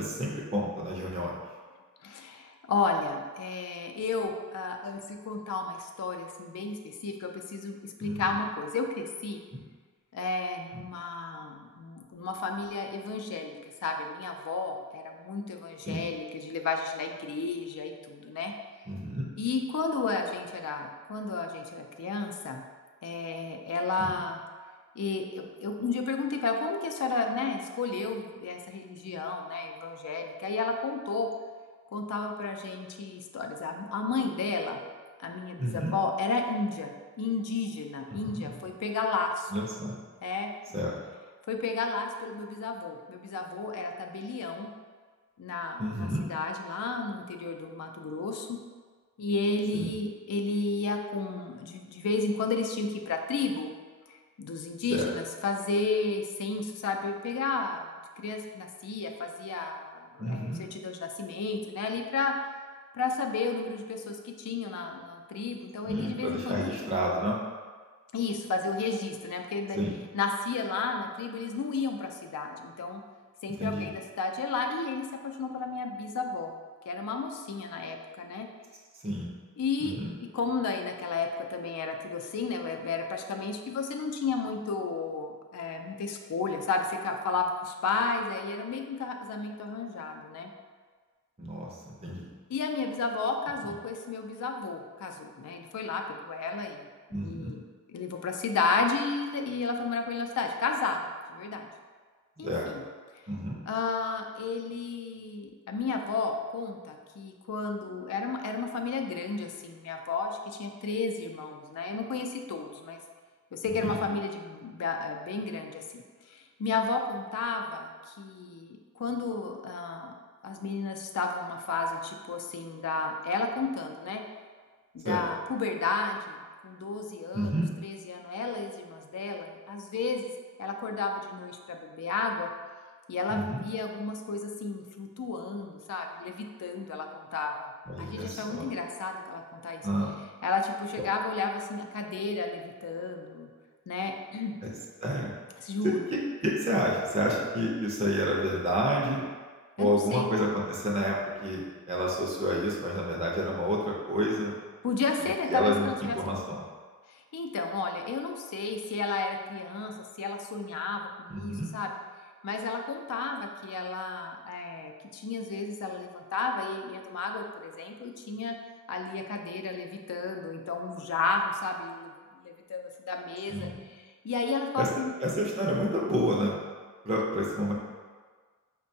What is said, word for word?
Sempre conta nas reuniões? Olha, eh, eu, ah, antes de contar uma história, assim, bem específica, eu preciso explicar Hum. uma coisa. Eu cresci, eh, numa numa família evangélica, sabe. A minha avó era muito evangélica, de levar a gente na igreja e tudo, né. Uhum. E quando a gente era quando a gente era criança, eh, ela e eu eu um dia eu perguntei para ela: "Como que a senhora, né, escolheu essa religião, né, evangélica?" E ela contou contava pra gente histórias. A a mãe dela, a minha Uhum. bisavó, era índia, indígena, índia, foi pegar laço. Olha só. É, Certo. foi pegar laço pelo meu bisavô. Meu bisavô era tabelião na na Uhum. cidade, lá no interior do Mato Grosso, e Sim. ele ele ia com de de vez em quando eles tinham que ir pra tribo dos Certo. indígenas fazer censo, sabe, pegar de criança que nascia, fazia, eh, Uhum. certidão de nascimento, né, ali pra pra saber o número de pessoas que tinham na na tribo, então ele de Sim, para vez em deixar quando registrado, né. Isso, fazer o registro, né, porque daí Sim. nascia lá na tribo, eles não iam pra cidade, então sempre alguém da Entendi. cidade ia lá, e ele se apaixonou pela minha bisavó, que era uma mocinha na época, né. Sim. E e Uhum. como daí naquela época também era tudo assim, né, e era praticamente que você não tinha muito, eh, muita escolha, sabe, você ca falava com os pais, aí era meio que um casamento arranjado, né. Nossa, entendi. E a minha bisavó casou com esse meu bisavô, casou, né, ele foi lá, pegou ela e Uhum. e levou pra cidade e e ela foi morar com ele na cidade, casaram, de verdade. Enfim, Certo. Uhum. hã, ele a minha avó conta que quando era uma era uma família grande, assim, minha avó acho que tinha treze irmãos, né, eu não conheci todos, mas eu sei que era uma família de Entendi. ba bem grande, assim. Minha avó contava que quando, hã, as meninas estavam numa fase, tipo assim, da ela contando, né, da Certo. puberdade, com doze anos, Uhum. treze ano, ela e as irmãs dela, às vezes, ela acordava de noite pra beber água, e ela Uhum. via algumas coisas, assim, flutuando, sabe, levitando, ela contava. A gente Olha achava muito só. engraçado ela contar isso. Hã. Ela, tipo, chegava, olhava, assim, a cadeira levitando, né. Mas é. Você Juro. que que você acha? Você acha que isso aí era verdade, Eu ou não alguma coisa sei. aconteceu na época que ela associou a isso, mas na verdade era uma outra coisa, Podia ser, e né, que ela talvez se não não tinha tivesse informação? então, olha, eu não sei se ela era criança, se ela sonhava com isso, Uhum. sabe, mas ela contava que ela, eh, que tinha às vezes ela levantava e ia tomar água, por exemplo, e tinha ali a cadeira levitando, então um jarro, sabe, levitando, assim, da mesa. Sim. E aí ela falava Essa assim essa história é muito boa, né, pra pra esse momento.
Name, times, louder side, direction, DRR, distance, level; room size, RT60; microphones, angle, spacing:
voice 1, 0.0-1.3 8.0-8.3 10.7-10.8 15.9-16.0 18.9-19.3 24.0-24.1 35.6-35.9 38.1-38.5 39.5-39.9 40.7-40.9 45.8-46.2 49.7-49.9 54.9-55.1 60.2-60.6 65.9-67.4 69.7-70.0 73.6-73.9 79.0-79.3 79.8-80.1 91.4-92.3 97.1-97.5 102.4-102.7 103.3-103.6 113.8-114.0 125.0-125.2 127.3-127.7 133.3-133.6 137.9-138.6 139.8-140.1 144.6-144.7 145.0-145.3 145.8-145.9 146.4-149.2 149.8-151.2 151.4-154.6 155.2-155.9 156.1-156.6 161.3-161.7 173.5-173.7 174.8-174.9 175.2-176.5 177.0-177.7, equal, 25° right, -2 dB, 0.5 m, -30 dB
voice 2, 2.0-9.4 10.1-13.6 13.8-18.5 19.4-22.6 23.0-24.4 24.9-31.3 31.9-34.8 35.2-39.5 40.2-40.5 41.5-44.7 45.4-48.6 49.2-53.7 54.1-57.9 58.2-62.3 62.9-66.9 68.1-69.8 70.1-73.0 73.4-76.5 76.9-78.5 79.6-90.5 92.5-96.9 97.2-97.6 97.9-101.7 102.4-102.8 103.7-113.0 113.5-116.0 116.3-120.1 120.4-124.2 124.9-127.5 127.8-130.3 130.6-132.5 133.1-137.7 138.0-139.8 140.4-143.5 143.9-144.6 145.6-146.1 149.8-150.3 154.8-156.5 157.1-162.0 162.4-168.6 168.9-174.0 174.2-175.1, left 4 dB, 90° left, 4 dB, 0.4 m, -32 dB
5.1 x 2.2 x 2.6 m, 1.5 s
head